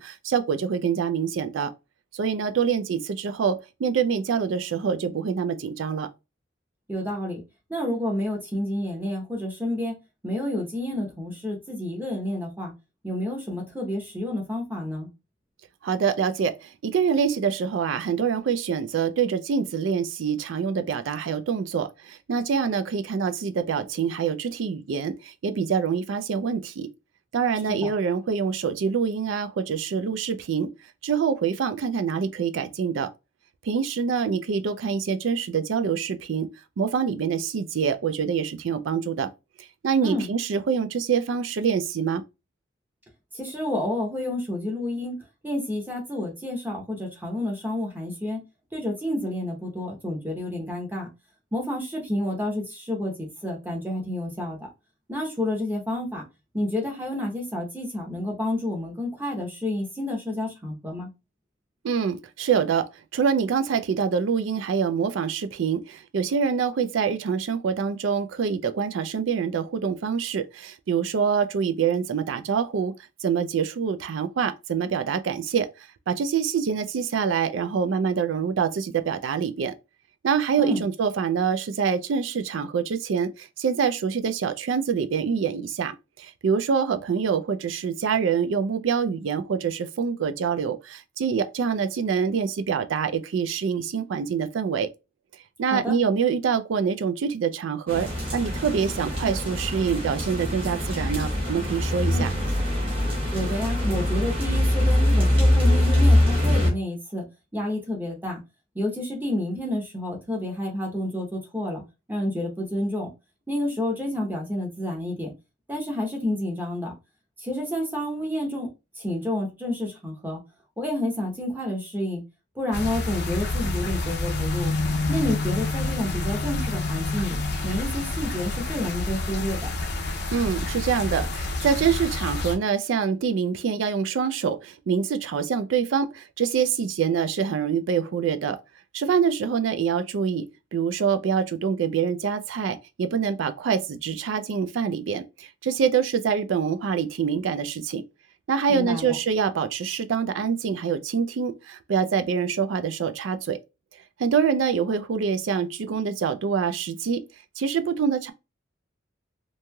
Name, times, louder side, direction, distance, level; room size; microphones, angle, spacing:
voice 1, 0.0-1.7 2.1-6.1 15.8-26.9 27.3-30.7 31.0-33.1 33.6-36.5 36.8-39.3 39.8-42.2 61.8-72.9 73.2-75.7 76.1-79.8 80.2-94.9 95.6-102.3 130.3-138.6 138.9-148.0 148.5-153.6 154.2-157.2 157.6-158.3, right 6 dB, 75° right, 0.3 m, -25 dB
voice 2, 6.9-7.4 7.7-10.0 10.2-12.7 13.0-15.1 27.7-27.9 40.0-40.3 43.3-45.2 45.4-48.4 48.7-51.1 51.5-54.6 55.1-56.2 56.5-61.1 80.6-80.8 95.7-95.9 102.1-102.3 103.3-107.2 107.5-108.4 108.7-111.8 112.1-113.1 113.5-115.3 115.7-116.9 117.4-118.7 119.0-120.4 120.8-122.2 122.6-124.7 125.1-127.4 127.6-129.7 148.7-149.2, left 1 dB, 10° right, 0.8 m, -29 dB
sound 1, 97.9-106.7, left 1 dB, 25° right, 1.0 m, -23 dB
sound 2, 122.7-132.5, left 2 dB, 55° left, 0.5 m, -28 dB
3.0 x 2.6 x 2.2 m
head